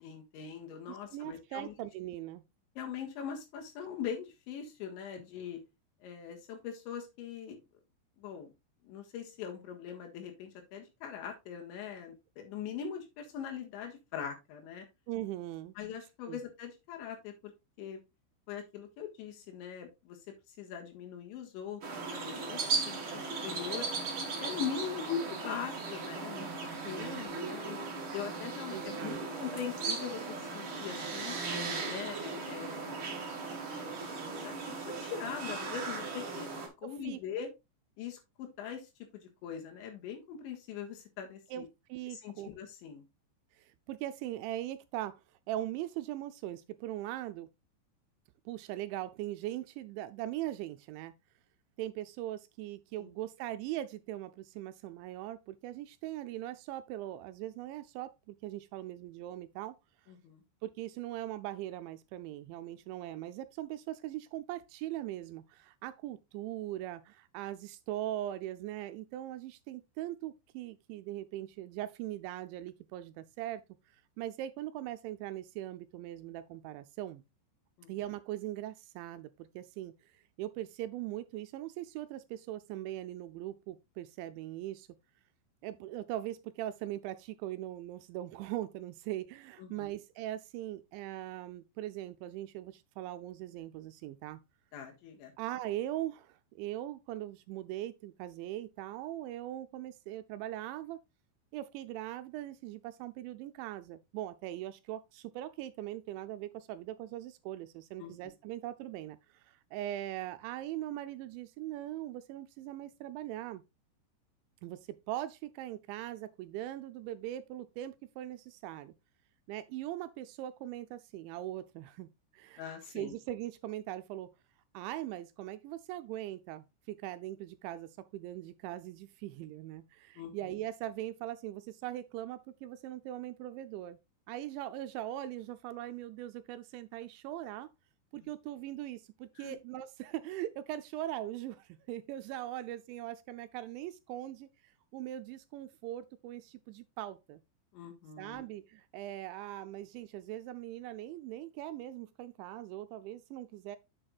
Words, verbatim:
Entendo. Isso me Nossa, mas afeta realmente menina. realmente é uma situação bem difícil, né, de, eh, são pessoas que bom, não sei se é um problema, de repente, até de caráter, né, no mínimo de personalidade fraca, né. Uhum, Mas acho que talvez sim. até de caráter, porque foi aquilo que eu disse, né, você precisar diminuir os outros, né, você se sentir superior, é no mínimo muito baixo, né, porque eu até realmente acho muito compreensível você se sentir assim, né, eh assim, chateada mesmo de ter que Eu fico. conviver e escutar esse tipo de coisa, né, é bem compreensível você estar Eu nesse se fico. sentindo assim. Porque assim, é aí é que tá, é um misto de emoções, porque por um lado, puxa legal, tem gente da da minha gente, né, tem pessoas que que eu Sim. gostaria de ter uma aproximação maior, porque a gente tem ali, não é só pelo às vezes não é só porque a gente fala o mesmo idioma e tal, Uhum. porque isso não é uma barreira mais pra mim, realmente não é, mas é são pessoas que a gente compartilha mesmo, a cultura, as histórias, né, então a gente tem tanto que que de repente de afinidade ali que pode dar certo, mas aí quando começa a entrar nesse âmbito mesmo da comparação, e é uma Uhum. coisa engraçada, porque assim, eu percebo muito isso, eu não sei se outras pessoas também ali no grupo percebem isso, é por talvez porque elas também praticam e não não se dão conta, não sei, Uhum. mas é assim, eh, por exemplo, a gente eu vou te falar alguns exemplos assim, tá. Tá, diga. Ah, eu eu quando eu mudei, casei e tal, eu comecei eu trabalhava, eu fiquei grávida, decidi passar um período em casa. Bom, até aí eu acho que o super ok também, não tem nada a ver com a sua vida, com as suas escolhas, se você não Uhum. quisesse também estava tudo bem, né. Eh, aí meu marido disse: "Não, você não precisa mais trabalhar, você pode ficar em casa cuidando do bebê pelo tempo que for necessário", né. E uma pessoa comenta assim, a outra Ah, fez o sim. seguinte comentário, falou: "Ai, mas como é que você aguenta ficar dentro de casa só cuidando de casa e de filho, né". E aí Uhum. essa vem e fala assim: "Você só reclama porque você não tem homem provedor". Aí já eu já olho e já falo: "Ai meu Deus, eu quero sentar e chorar, porque eu tô ouvindo isso", porque nossa, eu quero chorar, eu juro. Eu já olho assim, eu acho que a minha cara nem esconde o meu desconforto com esse tipo de pauta, Uhum. sabe. Eh, ah, mas gente, às vezes a menina nem nem quer mesmo ficar em casa ou talvez se não quiser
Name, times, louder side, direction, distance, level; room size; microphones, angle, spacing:
voice 1, 0.0-1.7 2.8-5.6 6.0-7.6 8.2-8.5 8.8-14.9 15.8-17.5 17.8-18.0 18.5-20.2 20.6-21.8 22.1-23.9 24.4-26.5 26.8-27.8 28.1-31.4 31.8-33.0 34.4-36.5 36.8-37.5 38.0-41.7 42.1-43.0 53.0-53.1 60.1-60.4 77.8-77.9 89.6-89.9 94.7-95.3 108.0-108.1 122.6-123.1 130.2-130.6 138.2-138.3 139.4-139.6 147.7-148.4, left 8 dB, 75° left, 3.8 m, -42 dB
voice 2, 0.9-2.4 15.1-15.7 16.3-16.4 26.8-27.2 28.7-29.2 36.8-37.2 41.5-42.5 43.6-47.5 48.5-51.1 51.8-59.8 60.6-73.6 74.2-77.2 77.9-84.9 85.6-94.4 95.4-101.0 101.5-113.6 114.6-118.9 119.5-124.3 124.7-134.0 134.3-137.7 138.1-147.4 148.2-153.8, right 14 dB, 85° right, 2.8 m, -40 dB
sound 1, 21.8-36.7, right 4 dB, 50° right, 1.5 m, -37 dB
8.8 x 7.6 x 2.4 m
omnidirectional pair, 5.5 m